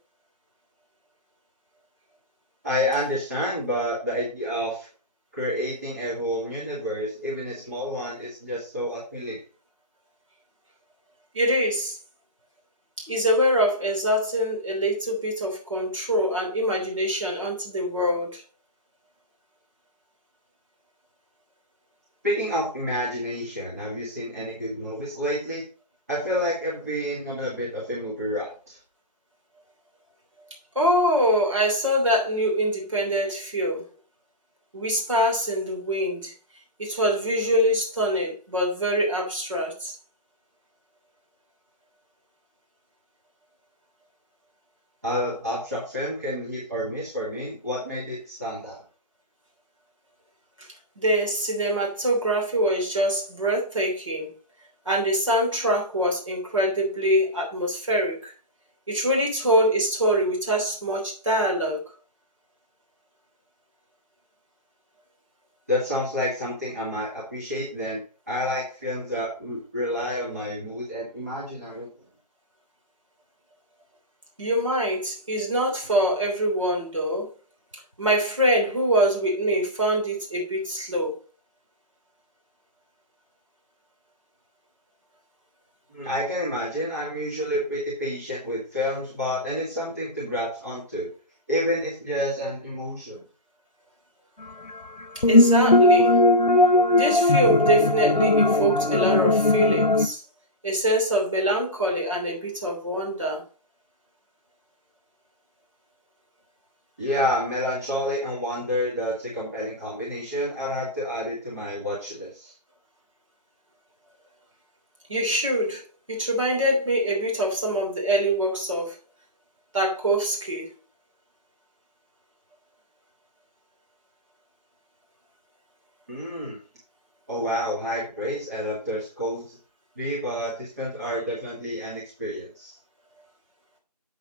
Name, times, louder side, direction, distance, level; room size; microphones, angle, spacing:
voice 1, 2.6-4.9 5.3-9.4 22.2-25.6 26.1-28.8 45.0-48.8 65.7-71.9 85.9-91.1 91.5-93.2 107.0-112.5 126.1-126.6 127.3-129.6 130.0-132.8, equal, 25° right, 2.0 m, -29 dB
voice 2, 11.3-12.0 13.0-18.4 30.7-33.8 34.7-36.3 36.8-39.9 50.6-50.7 51.0-54.3 54.8-58.3 58.9-61.8 74.4-77.3 78.0-81.1 95.3-96.2 96.9-100.2 100.6-103.4 115.1-115.8 116.1-119.0 119.7-120.7, equal, 50° right, 3.1 m, -24 dB
sound 1, 95.2-100.1, left 2 dB, 90° left, 0.8 m, -18 dB
8.0 x 6.6 x 3.9 m
figure-of-eight pair, 170°, 21 cm